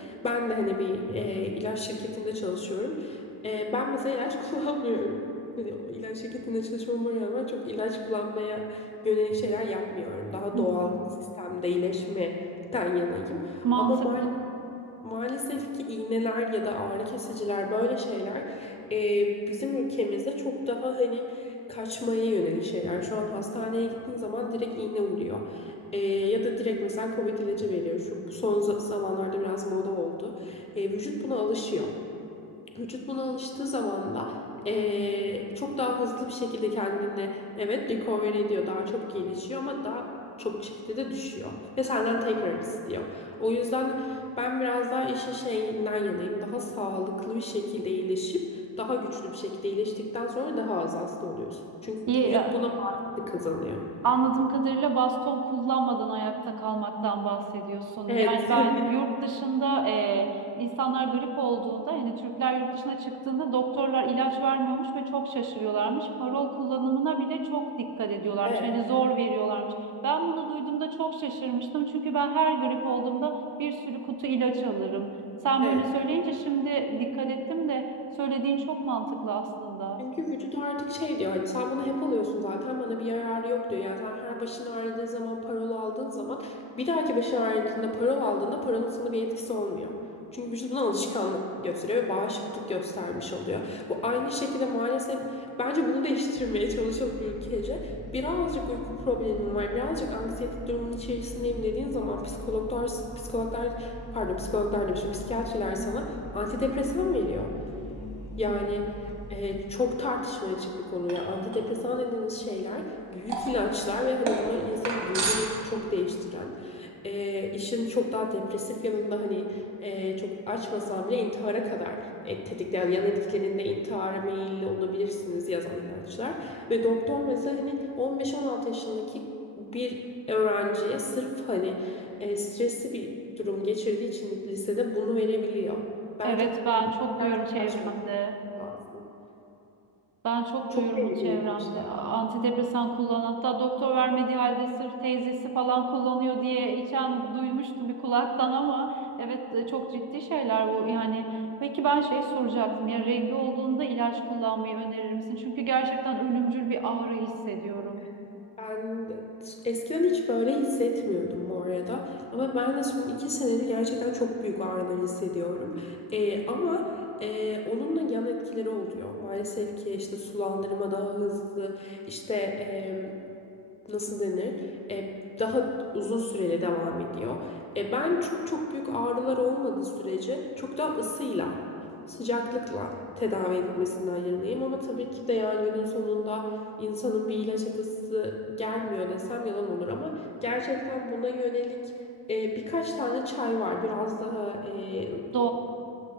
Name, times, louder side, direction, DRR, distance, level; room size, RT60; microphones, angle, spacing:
voice 1, 0.0-5.2 5.6-11.0 11.4-12.4 12.7-14.3 15.0-31.9 32.7-34.4 34.6-40.0 40.4-53.9 58.1-58.7 68.4-68.7 75.6-75.8 80.0-89.9 90.3-103.0 103.3-107.5 108.4-108.9 109.3-122.0 122.2-129.2 129.6-130.0 130.3-133.1 133.4-135.8 136.2-136.9 137.2-137.3 137.6-137.9 138.6-139.0 140.7-141.9 158.0-158.1 158.6-173.1 173.9-175.1 175.4-181.6 182.1-186.5 186.8-191.8 192.3-195.2, left 2 dB, 15° left, 2 dB, 0.4 m, -30 dB
voice 2, 10.5-10.9 13.6-13.9 52.1-52.5 54.0-60.3 60.5-69.7 70.0-75.1 75.4-77.8 78.2-80.0 136.2-138.4 140.2-158.0 195.3-195.5, right 5 dB, 50° right, 7 dB, 0.4 m, -28 dB
sound 1, 96.4-109.6, equal, 75° left, 0.7 m, -40 dB
sound 2, 111.1-111.7 112.0-112.1 112.6-112.9 113.3-115.9, right 3 dB, 75° right, 0.8 m, -31 dB
6.3 x 5.0 x 3.7 m, 2.8 s
wide cardioid pair, 135°, 42 cm